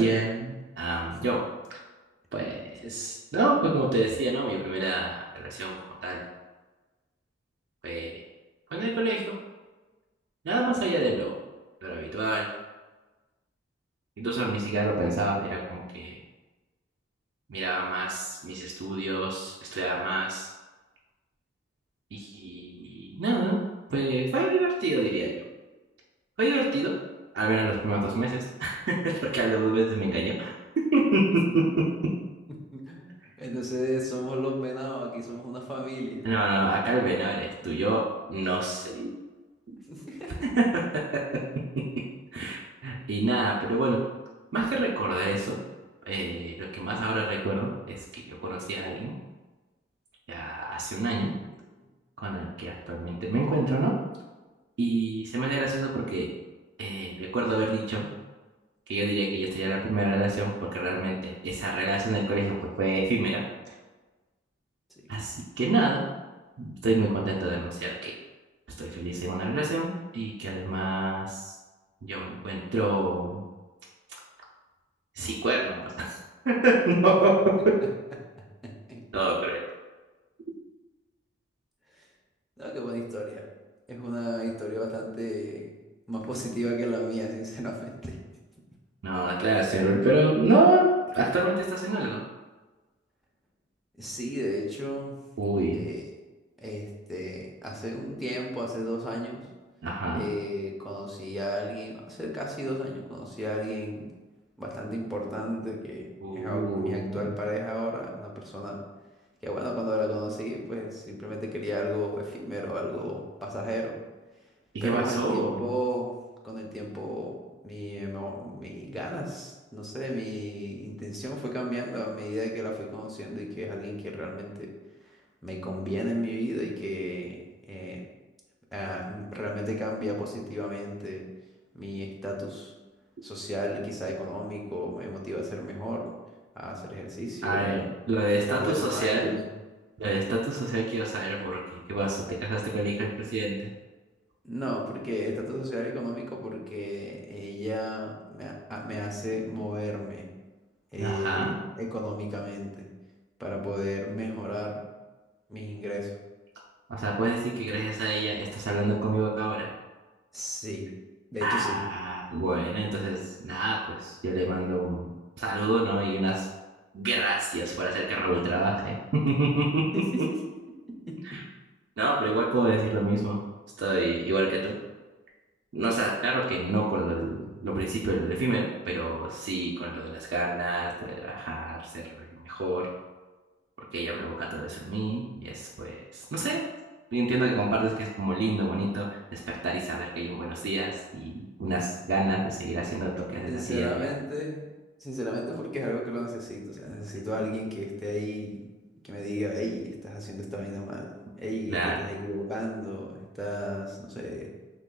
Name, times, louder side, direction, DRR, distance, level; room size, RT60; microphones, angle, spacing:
voice 1, 0.0-1.4 2.3-5.8 6.0-6.2 7.8-8.1 8.7-9.3 10.4-11.4 11.8-12.5 14.2-16.2 17.5-20.5 22.1-23.6 23.9-25.3 26.4-26.9 27.3-30.5 30.9-31.2 31.5-31.6 36.2-39.1 39.7-39.8 40.6-40.7 42.3-44.0 44.5-45.5 46.1-48.0 48.4-49.1 50.3-51.3 52.2-53.9 54.8-56.3 56.8-58.1 58.9-63.4 63.7-63.8 65.1-66.0 66.6-68.1 68.8-71.6 72.0-73.4 75.2-76.2 76.5-77.3 79.1-79.6 89.0-92.2 95.4-95.9 99.8-100.2 106.2-107.3 114.7-115.6 137.4-139.3 140.0-143.7 151.0-151.5 156.9-159.7 161.4-165.1 165.4-166.5 166.9-169.8 171.2-171.4 172.0-173.4 173.8-174.7 175.7-182.8 183.9-186.6 187.1-194.1 201.7-202.0, right 2 dB, 75° right, -2 dB, 0.4 m, -27 dB
voice 2, 31.3-31.7 32.7-36.3 39.9-40.4 78.6-79.0 82.6-83.4 83.9-85.7 86.1-88.2 94.0-95.2 95.7-96.0 96.6-99.5 100.1-104.1 104.6-106.1 106.3-108.8 109.4-114.0 114.8-116.1 116.4-117.4 117.6-124.7 125.4-127.4 127.7-128.0 128.7-131.2 131.7-132.7 133.2-136.1 136.6-137.9 138.4-139.4 144.4-150.3 150.9-152.9 153.4-154.8 155.5-156.2 160.3-160.9 161.3-161.8 169.9-170.4 171.1-171.4 193.5-194.6 195.0-198.7 199.0-201.1 201.3-204.5, equal, ahead, -3 dB, 0.5 m, -34 dB
3.1 x 2.2 x 3.7 m, 1.2 s
head